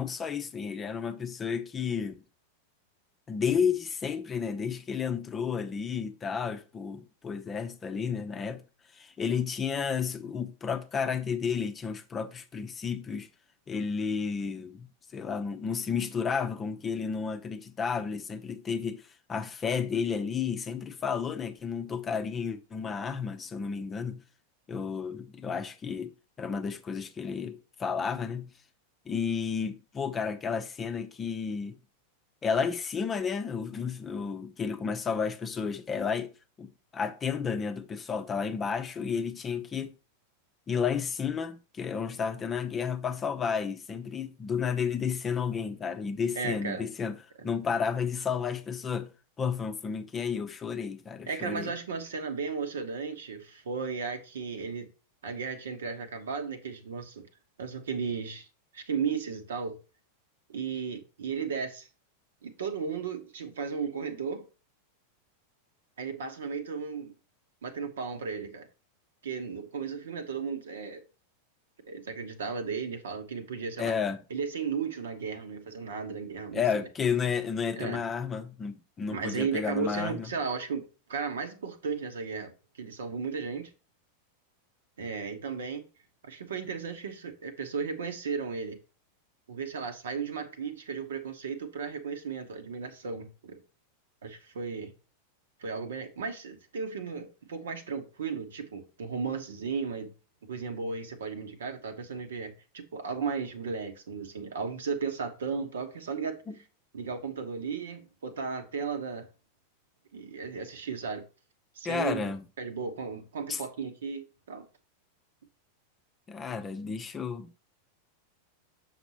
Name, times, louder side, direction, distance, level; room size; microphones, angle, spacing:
voice 1, 0.0-2.1 3.3-8.6 8.9-13.3 13.7-19.0 19.3-24.2 24.7-26.1 26.4-28.5 29.1-31.8 32.4-36.3 36.6-39.9 40.7-47.2 47.4-49.1 49.4-51.7 73.8-74.2 76.5-80.3 106.5-106.6 111.8-112.4 113.5-113.6 116.3-117.5, left 6 dB, 20° left, 0.7 m, -32 dB
voice 2, 46.4-46.8 47.4-47.5 51.3-54.9 55.2-57.3 57.6-58.5 58.7-59.8 60.5-61.9 62.4-64.5 66.0-67.1 67.6-68.7 69.2-71.0 71.9-73.9 74.3-76.6 77.8-78.0 79.1-83.7 85.0-85.8 86.2-88.8 89.5-93.6 94.2-94.9 95.6-100.1 100.5-106.4 106.9-109.3 110.1-111.2 111.7-112.3 112.6-114.6, right 5 dB, 65° right, 1.1 m, -35 dB
7.1 x 5.9 x 2.9 m
figure-of-eight pair, 90°, 0 cm